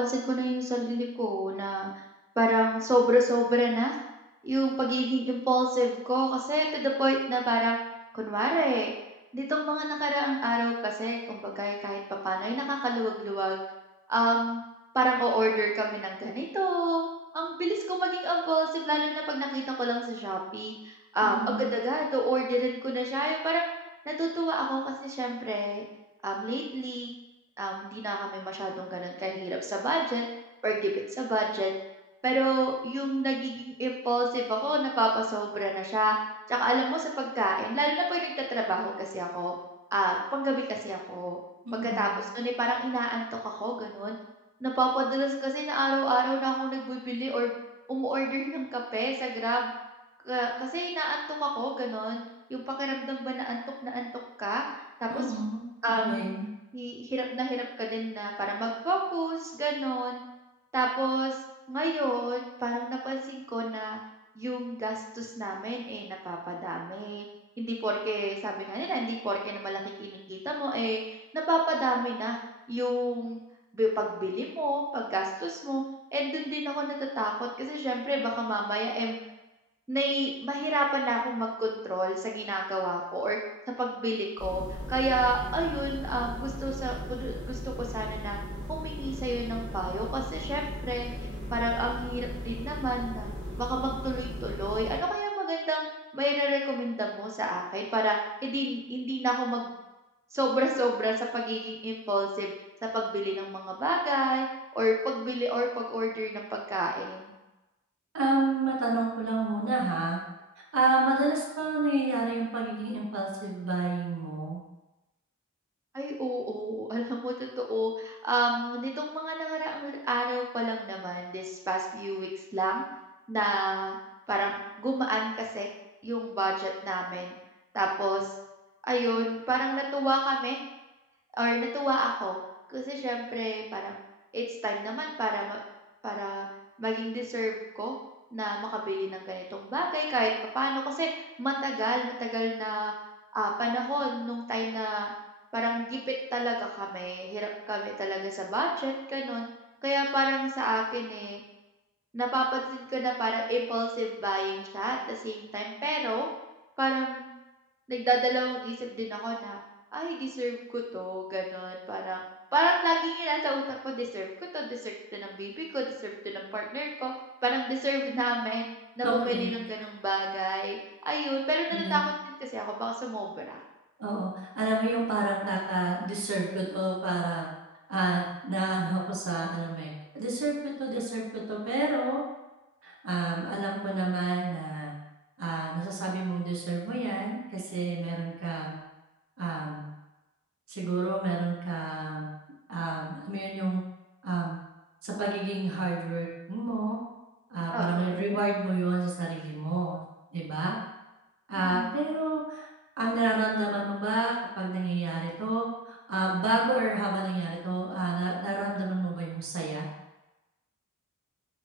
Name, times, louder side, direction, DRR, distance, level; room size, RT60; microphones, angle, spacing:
voice 1, 0.0-2.0 2.4-4.0 4.4-7.8 8.1-8.9 9.3-13.6 14.1-14.6 14.9-17.0 17.3-23.6 24.1-25.8 26.2-27.1 27.6-30.3 30.6-31.7 32.2-36.2 36.5-39.5 39.9-41.4 41.8-44.2 44.6-47.5 47.9-49.7 50.2-52.2 52.5-54.1 54.4-54.7 55.0-55.2 55.8-56.4 56.7-60.2 60.7-61.3 61.7-64.0 64.4-67.3 67.6-72.4 72.7-73.4 73.7-75.8 76.1-79.2 79.9-83.4 83.7-84.6 84.9-88.4 88.7-95.9 96.1-98.2 98.4-99.7 100.3-102.5 102.8-104.5 104.7-107.3 115.9-122.9 123.3-124.0 124.3-125.7 126.0-127.3 127.7-128.3 128.8-130.6 131.4-132.4 132.7-134.0 134.3-135.6 136.0-136.5 136.8-138.0 138.3-141.1 141.4-142.9 143.3-145.1 145.5-149.5 149.8-151.4 152.1-156.3 156.8-157.3 157.9-159.6 159.9-162.2 162.5-167.1 167.4-170.8 171.1-172.0 172.3-173.6 197.7-198.4 201.6-202.0, right 1 dB, 15° right, 0 dB, 0.4 m, -29 dB
voice 2, 21.2-21.7 41.6-42.1 55.1-56.5 108.1-110.2 110.7-114.6 169.0-169.5 171.7-172.0 174.0-177.5 177.9-182.2 182.8-184.9 185.4-188.8 189.4-189.8 190.7-192.3 192.7-193.8 194.2-194.6 195.0-197.0 197.5-200.0 200.3-200.8 201.5-202.7 203.0-209.9, right 2 dB, 85° right, -1 dB, 0.6 m, -30 dB
sound 1, 84.4-95.0, equal, 35° right, 1.3 m, -37 dB
3.1 x 2.6 x 2.9 m, 1.0 s
head